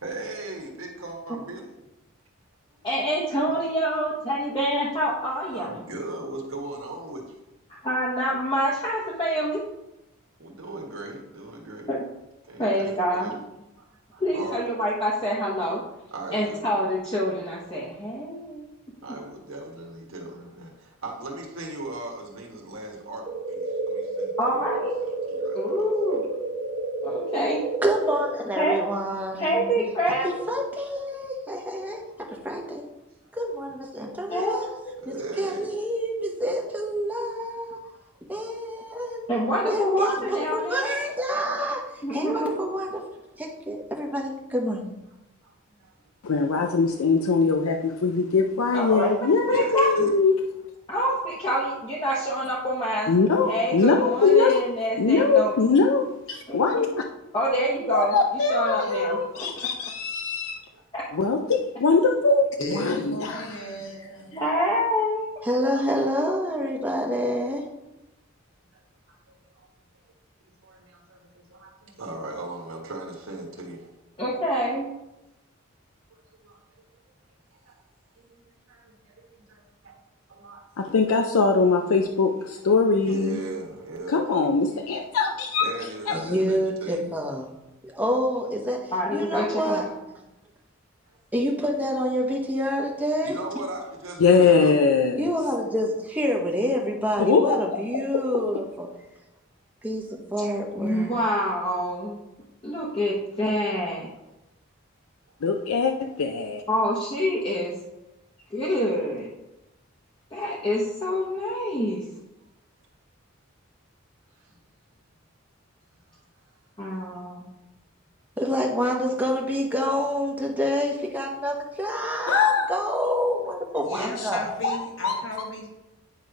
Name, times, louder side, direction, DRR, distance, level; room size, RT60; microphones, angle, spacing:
voice 1, 0.0-1.7 2.7-2.9 5.5-7.2 10.4-11.9 12.5-13.4 13.8-13.9 14.1-14.7 16.1-16.7 19.0-24.6 25.0-26.2 35.0-35.7 45.4-45.9 49.5-50.1 60.7-60.8 69.1-69.7 70.6-74.1 76.1-76.6 77.6-77.8 78.2-80.0 80.3-80.9 83.0-84.2 85.6-87.0 91.1-91.2 93.2-94.8 114.4-114.6, right 2 dB, 80° right, 0 dB, 1.5 m, -38 dB
voice 2, 2.8-5.7 7.7-9.6 11.9-12.0 12.6-13.3 14.2-15.8 16.3-18.7 24.4-24.9 25.5-26.2 27.0-27.6 28.6-28.7 29.4-30.3 34.3-34.9 39.3-41.0 42.0-42.6 48.7-49.1 49.5-50.1 50.9-53.1 53.5-55.5 57.3-58.2 58.5-59.7 60.9-61.0 64.3-65.3 74.2-74.9 88.9-89.9 100.7-102.2 102.6-104.1 106.7-107.7 108.5-109.3 110.3-112.0 116.8-117.5, equal, 25° left, -6 dB, 1.0 m, -26 dB
sound 1, 23.3-28.3, right 3 dB, 35° right, 1.0 m, -30 dB
voice 3, 27.8-29.7 30.5-32.8 33.3-34.7 35.0-37.8 38.2-39.2 39.7-43.0 43.4-44.9 65.4-67.7 86.1-87.5 87.9-89.8 91.3-93.4 95.2-98.9 99.8-101.1 118.4-124.5, equal, 10° right, 0 dB, 1.0 m, -27 dB
voice 4, 46.2-50.3 53.1-54.6 55.0-56.1 56.5-56.9 57.9-60.6 61.1-63.5 80.8-83.4 84.1-85.7 86.1-86.2 94.2-95.3 97.2-97.8 105.4-106.6 122.3-122.6 124.2-124.3 124.6-125.2, left 4 dB, 90° left, 4 dB, 0.5 m, -22 dB
voice 5, 62.6-64.4 84.4-84.8 123.8-125.7, left 1 dB, 60° left, -1 dB, 1.6 m, -35 dB
8.9 x 3.2 x 5.2 m, 0.93 s
head